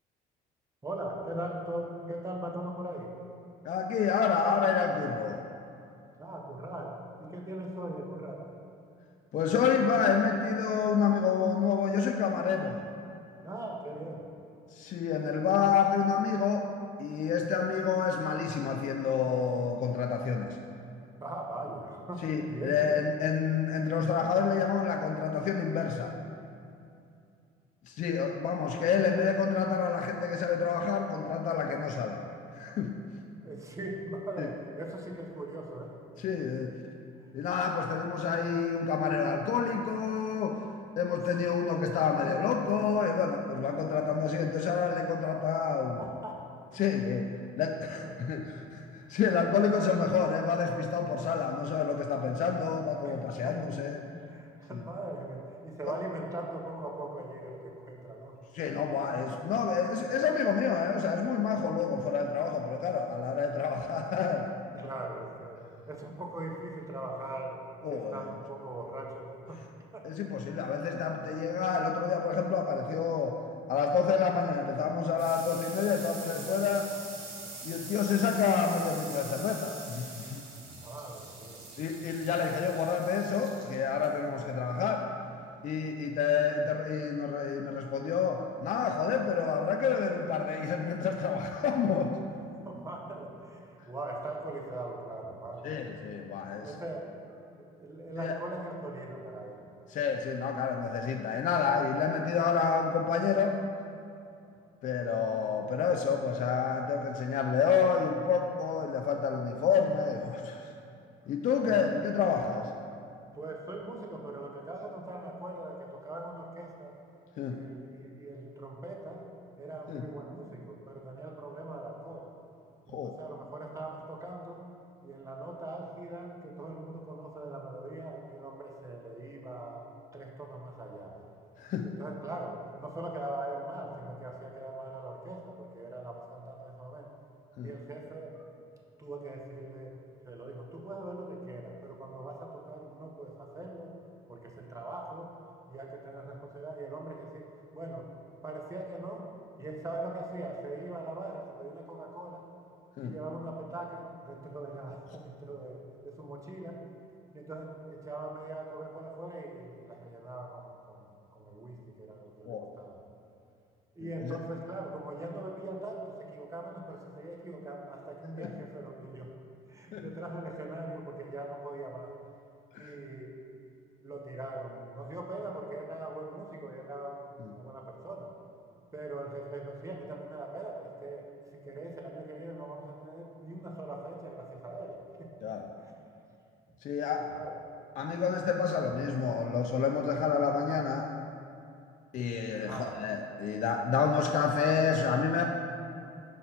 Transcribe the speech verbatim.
Hola, ¿qué tal, to- qué tal va todo por ahí? Aquí, ahora, ahora iré a curro. Ah, a currar. ¿Y qué tienes hoy de currar? Pues hoy, va, he metido un amigo nuevo, yo soy camarero. Ah, qué bien. Sí, en el bar de un amigo y este amigo es malísimo haciendo contrataciones. Ah, vaya. Sí, ¿Y eso? en- en- entre los trabajadores le llamamos la contratación inversa. Sí, vamos, que él en vez de contratar a la gente que sabe trabajar, contrata a la que no sabe. Eh, Sí, madre. Sí, Eso sí que es curioso, ¿eh? sí. eh, Y nada, pues tenemos ahí un camarero alcohólico, hemos tenido uno que estaba medio loco, y bueno, pues va contratando así. Entonces ahora le he contratado. Sí, que le- sí, el alcohólico es el mejor, ¿eh? Va despistado por sala, no sabe lo que está pensando, va como paseándose. Sí. Madre mía. Y se va alimentando poco a poco allí de lo que encuentra, ¿no? Sí, no, buah, es, no, es, es amigo mío, ¿eh? O sea, es muy majo luego fuera del trabajo, pero claro, a la hora de trabajar, Claro, es que es un poco difícil trabajar si estás un joder. poco borracho. Es imposible, a veces te, te llega, el otro día, por ejemplo, apareció a las doce de la mañana, empezamos a las doce y media, estábamos ahí fuera, y el tío se saca medio litro de cerveza. Madre mía. Y, y ya le dije yo, guardarte eso, que ahora tenemos que trabajar. Y, y, te- te- y nos re- y me respondió, nada, joder, pero habrá que beber un par de ellas mientras trabajamos. Madre. Guau, está alcoholizado, claro, madre Sí, mía. sí, buah, es... Ese, el, el alcohol es gasolina para él. Sí, sí, no, claro, necesita. Y nada, y le he metido ahora a un compañero. Pero, pero eso, pues ah, tengo que enseñarle hoy un poco, y le falta el uniforme. ¿Y tú qué? ¿En qué trabajas? Pues soy músico, pero lo que acabas de contar me acuerdo de que tocaba en una orquesta y, y- y el trompeta era muy buen músico, pero tenía el problema del alcohol. Entonces a Jo, lo mejor estábamos tocando y en la nota álgida que todo el mundo conoce de la melodía, el hombre se le iba tres tonos más allá. Y entonces, claro, no solo quedaba él mal, sino que hacía quedar mal a la orquesta, porque era la voz cantante en ese momento. Y el jefe tuvo que decirle, se lo dijo, tú puedes ver lo que quieras, pero cuando vas a tocar no puedes hacerlo, porque es el trabajo y hay que tener responsabilidad. Y el hombre que sí, bueno, parecía que no, y él sabe lo que hacía, se iba a la barra, se pedía una Coca-Cola y llevaba una petaca dentro de, la, dentro de, de su mochila, y entonces echaba media Coca-Cola fuera y, y la rellenaba con, con, con el whisky, que era lo que le jo. gustaba. Y entonces, Ese- claro, como ya no bebía tanto, se equivocaba menos, pero se seguía equivocando, hasta que un día el jefe lo pilló detrás del escenario porque ya no podía más y lo tiraron. Nos dio pena porque era buen músico y era una buena persona. Pero el jefe dijo, sí, a mí también me da pena, pero es que si queréis el año que viene no vamos a tener ni una sola fecha gracias a él. Ya. Sí, Y a, claro, a mí con este pasa lo mismo, lo solemos dejar a la mañana y, ah, joder, y da, da unos cafés, a mí me,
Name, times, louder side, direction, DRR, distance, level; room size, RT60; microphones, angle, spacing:
voice 1, 0.8-3.1 6.2-8.5 13.4-14.3 21.2-22.9 33.4-36.3 41.3-41.5 43.7-43.8 46.0-46.4 46.7-46.9 48.0-48.2 53.0-53.7 54.2-58.4 58.6-58.7 59.0-59.1 64.8-65.6 65.9-67.6 67.9-69.6 69.9-70.1 77.4-77.8 80.4-81.7 92.6-96.0 96.6-99.7 111.6-112.0 113.3-117.0 117.4-119.3 119.6-122.3 122.9-124.6 125.0-131.2 131.8-137.1 137.6-138.5 139.0-140.0 140.2-143.9 144.3-145.3 145.7-148.1 148.4-149.3 149.6-152.5 153.0-156.8 157.3-163.0 163.9-169.3 169.7-172.1 172.8-173.4 174.0-178.4 178.9-185.3 185.8-186.0 187.0-187.6 192.6-193.0, right 2 dB, 20° right, 1 dB, 0.8 m, -41 dB
voice 2, 3.6-5.4 9.3-12.8 14.7-16.7 17.0-20.6 22.2-26.2 27.9-32.2 32.5-32.9 34.4-34.5 36.2-36.8 37.3-40.6 41.0-46.0 46.8-47.3 47.6-54.0 54.7-54.8 58.5-64.5 67.8-68.2 70.0-73.4 73.7-76.9 77.6-80.5 81.8-85.1 85.6-92.1 95.6-96.7 98.2-98.4 99.9-103.6 104.8-110.7 111.3-112.7 117.4-117.6 119.9-120.0 122.9-123.2 131.6-131.9 137.6-137.7 153.0-153.2 162.5-162.7 164.2-164.4 168.4-168.5 169.9-170.1 172.7-172.9 185.4-185.7 186.8-187.2 188.0-191.1 192.1-195.4, left 6 dB, 50° left, 3 dB, 0.4 m, -29 dB
sound 1, 74.6-85.7, right 3 dB, 80° right, 1.3 m, -45 dB
5.1 x 4.3 x 5.7 m, 2.5 s
cardioid pair, 110°, 17 cm